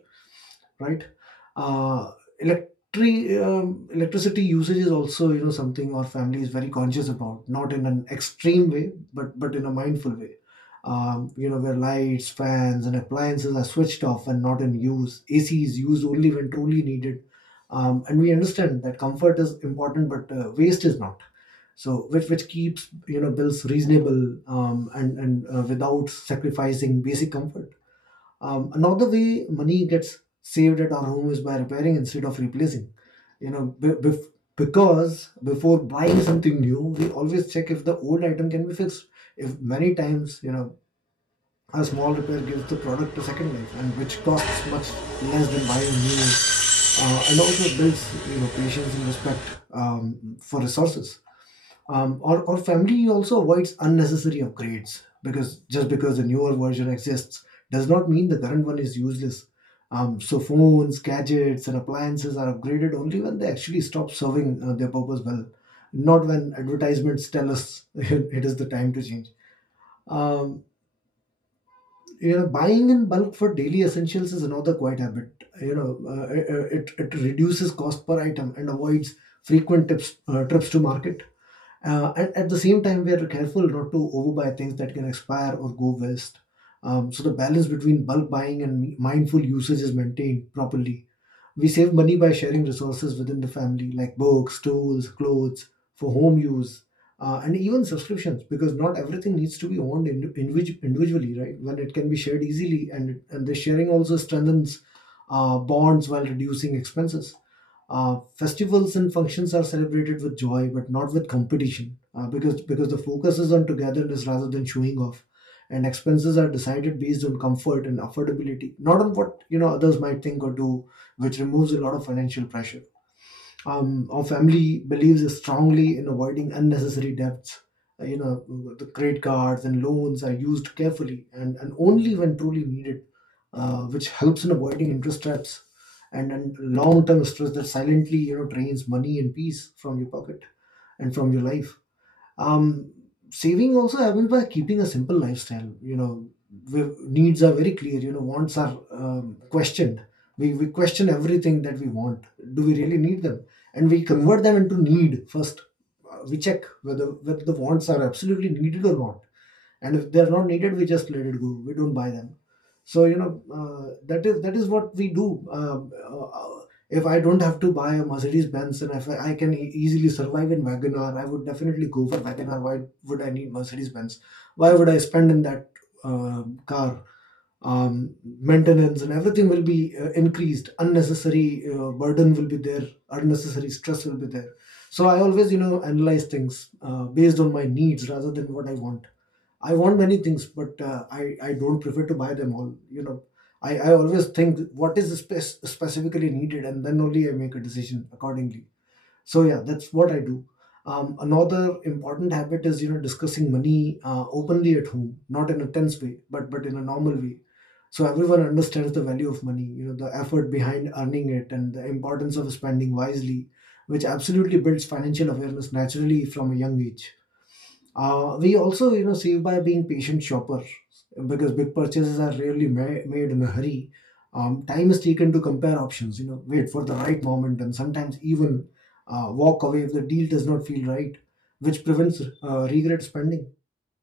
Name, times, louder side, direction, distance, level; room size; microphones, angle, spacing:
voice 1, 1.6-2.1 2.4-2.6 2.9-10.3 10.8-17.2 17.7-21.1 21.8-27.6 28.4-30.1 30.5-32.9 33.4-34.2 34.6-39.0 39.4-40.7 41.7-51.1 51.9-57.2 57.7-59.4 59.9-65.4 65.9-69.2 70.1-70.6 72.2-75.3 75.5-79.1 79.5-81.1 81.8-86.3 86.8-91.0 91.6-95.5 96.0-96.8 97.2-104.8 105.3-107.3 107.9-115.1 115.7-120.8 121.2-122.8 123.3-127.6 128.0-133.0 133.5-135.6 136.1-140.2 141.0-141.7 142.4-142.8 143.3-146.3 146.6-150.0 150.4-152.2 152.4-153.4 153.7-155.5 156.0-159.1 159.8-162.3 162.9-166.6 166.9-175.6 176.0-177.0 177.6-189.0 189.6-193.2 193.6-198.6 199.3-200.4 200.9-207.3 207.9-213.4 213.9-217.1 217.9-220.8 221.2-223.8 224.3-228.6 229.1-231.1 231.6-233.4, equal, 25° left, 1.3 m, -22 dB
sound 1, 41.9-49.5, left 1 dB, 5° left, 1.2 m, -26 dB
5.2 x 2.1 x 3.4 m
head